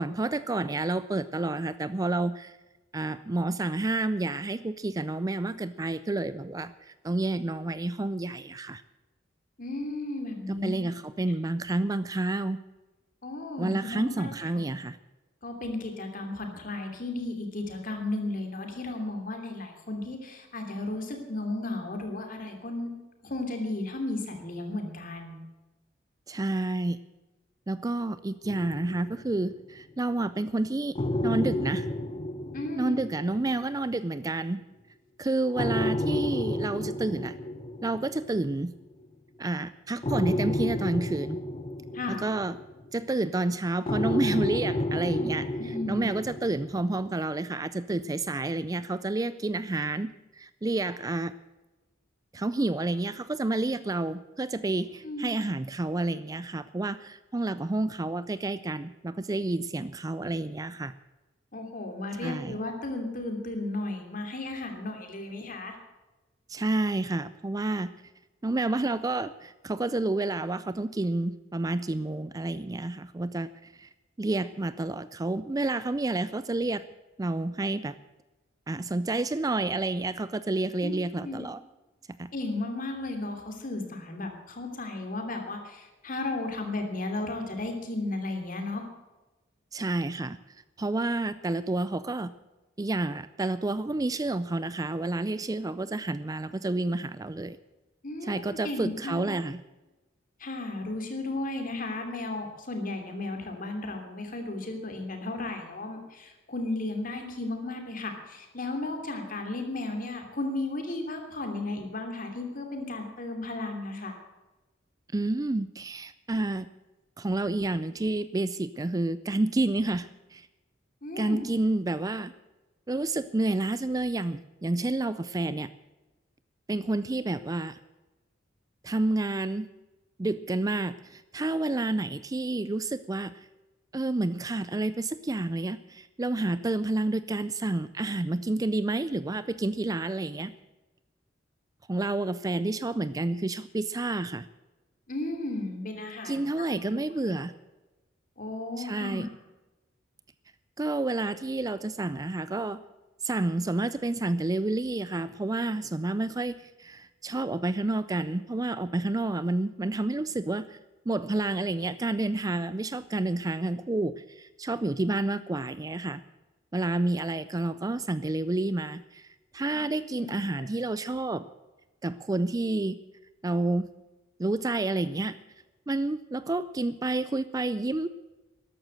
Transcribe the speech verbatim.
เพราะแต่ก่อนเนี่ยเราเปิดตลอดค่ะ แต่พอเรา อ่า หมอสั่งห้ามอย่าให้คุกคีกับน้องแมวมากเกินไป ก็เลยแบบว่าต้องแยกน้องไว้ในห้องใหญ่อะค่ะ อืม แบบก็ไปนี้ เล่นกับเขาเป็นบางครั้งบางคราว อ๋อ วันละครั้ง สอง ครั้ง เงี้ยค่ะ ก็เป็นกิจกรรมผ่อนคลายที่ดีอีกกิจกรรมหนึ่งเลยเนาะ ที่เรามองว่าหลาย ๆ คนที่อาจจะรู้สึกเหงา ๆ หรือว่าอะไรก็ คงจะดีถ้ามีสัตว์เลี้ยงเหมือนกัน ใช่ แล้วก็อีกอย่างนะคะ ก็คือเราอะเป็นคนที่นอนดึกนะ อืนอนดึกม อะ น้องแมวก็นอนดึกเหมือนกัน คือเวลาที่เราจะตื่นอะ เราก็จะตื่น อ่า พักผ่อนให้เต็มที่ในตอนกลางคืน ค่แล้วก็ะ จะตื่นตอนเช้า เพราะน้อง แมว เรียก อะไรอย่างเงี้ย อืน้องแมวก็จะม ตื่นพร้อม ๆ กับเราเลยค่ะ อาจจะตื่นสาย ๆ อะไรอย่างเงี้ย เขาจะเรียกกินอาหาร เรียก อ่า เขาหิว อะไรอย่างเงี้ย เขาก็จะมาเรียกเราเพื่อจะไปอืให้อาหารม เขา อะไรอย่างเงี้ยค่ะ เพราะว่าห้องเรากับห้องเขาอะใกล้ ๆ กัน เราก็จะได้ยินเสียงเขา อะไรอย่างเงี้ยค่ะ โอ้โฮ มาใชเรียกเลยว่ ่า ตื่น ๆ ๆ หน่อย มาให้อาหารหน่อยเลยไหมคะ? ใช่ค่ะ เพราะว่าน้องแมวบ้านเราก็ เขาก็จะรู้เวลาว่าเขาต้องกินประมาณกี่โมง อะไรอย่างเงี้ยค่ะ เขาก็จะเรียกมาตลอด เขา เวลาเขามีอะไรเขาจะเรียกเราให้แบบ อ่า "สนใจฉันหน่อย" อะไรอย่างเงี้ย เขาก็จะเรียก อืๆ ๆ เราม ตลอด ใช่ เก่งมาก ๆ เลยเนาะ เขาสื่อสารแบบเข้าใจว่าแบบว่า ถ้าเราทำแบบเนี้ย แล้วเราจะได้กิน อะไรอย่างเงี้ยเนาะ ใช่ค่ะ เพราะว่าแต่ละตัวเขาก็ อีกอย่างอะ แต่ละตัวเขาก็มีชื่อของเขานะคะ เวลาเรียกชื่อเขาก็จะหันมา แล้วก็จะวิ่งมาหาเราเลย อืใชม ่ ก็จเะก่งมฝึกเขาาก แหละค่ะ ค่ะ รู้ชื่อด้วยนะคะ แมวส่วนใหญ่เนี่ย แมวแถวบ้านเราไม่ค่อยรู้ชื่อตัวเองกันเท่าไร เพราะว่าคุณเลี้ยงได้ดีมาก ๆ เลยค่ะ แล้วนอกจากการเล่นแมวเนี่ย คุณมีวิธีพักผ่อนยังไงอีกบ้างคะ? ที่เพื่อเป็นการเติมพลังอะค่ะ อืม อ่า ของเราอีกอย่างหนึ่งที่เบสิก ก็คือการกินค่ะ อืการกินม แบบว่าเรารู้สึกเหนื่อยล้าจังเลย อย่าง อย่างเช่น เรากับแฟนเนี่ย เป็นคนที่แบบว่า ทำงานดึกกันมาก ถ้าเวลาไหนที่รู้สึกว่า เออ เหมือนขาดอะไรไปสักอย่าง อะไรเงี้ย เราหาเติมพลังโดยการสั่งอาหารมากินกันดีไหม? หรือว่าไปกินที่ร้าน อะไรอย่างเงี้ย ของเรากับแฟนที่ชอบเหมือนกัน คือชอบพิซซาค่ะ อืม เป็นอาหากินเท่ร าไรก็ไม่เบื่อ อ๋อ ใช่ ค่ะ ก็เวลาที่เราจะสั่งอะค่ะ ก็สั่ง ส่วนมากจะเป็นสั่งดิลิเวอรีอะค่ะ เพราะว่าส่วนมากไม่ค่อยชอบออกไปข้างนอกกัน เพราะว่าออกไปข้างนอกอะมัน มันทำให้รู้สึกว่าหมดพลัง อะไรอย่างเงี้ย การเดินทางอะไม่ชอบการเดินทางทั้งคู่ ชอบอยู่ที่บ้านมากกว่า อย่างเงี้ยค่ะ เวลามีอะไรก็ เราก็สั่งดิลิเวอรีมา ถ้าได้กินอาหารที่เราชอบกับคนที่เรารู้ใจ อะไรอย่างเงี้ย มัน เราก็กินไปคุยไปยิ้ม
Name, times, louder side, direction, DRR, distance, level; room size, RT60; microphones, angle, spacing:
voice 1, 0.0-2.6 2.9-8.8 10.5-12.6 13.6-15.0 26.3-27.0 27.7-30.9 31.2-31.9 32.8-34.6 35.2-37.4 37.8-38.7 39.4-41.4 42.1-42.6 42.9-51.3 52.3-60.9 62.2-62.6 66.5-67.9 68.4-73.9 74.2-76.8 77.2-77.9 78.7-81.6 82.2-82.3 89.7-90.4 90.8-92.3 92.8-97.6 98.2-99.6 115.1-116.7 117.2-120.5 121.2-122.3 122.9-125.7 126.7-127.8 128.8-129.7 130.2-133.5 133.9-140.5 141.9-144.5 146.2-147.5 148.8-149.3 150.8-152.8 153.2-160.8 161.1-166.2 166.7-171.5 172.0-173.0 173.4-173.9 174.4-175.4 175.9-178.1, right 2 dB, 20° right, 15 dB, 0.4 m, -29 dB
voice 2, 9.6-10.8 13.2-14.3 15.4-22.9 23.2-25.4 32.5-33.0 41.9-42.2 45.6-46.1 55.0-55.3 61.5-65.7 80.8-80.9 81.2-81.5 82.3-88.8 98.0-99.3 100.4-114.2 121.0-121.4 145.1-146.4 146.8-146.9 148.4-149.3 170.1-170.3, left 2 dB, 45° left, 4 dB, 3.0 m, -34 dB
sound 1, 28.4-29.8 30.9-34.0 35.6-38.8 40.0-43.3 43.9-47.1, left 1 dB, 30° left, 0.6 m, -31 dB
13.5 x 11.5 x 7.7 m, 1.1 s
head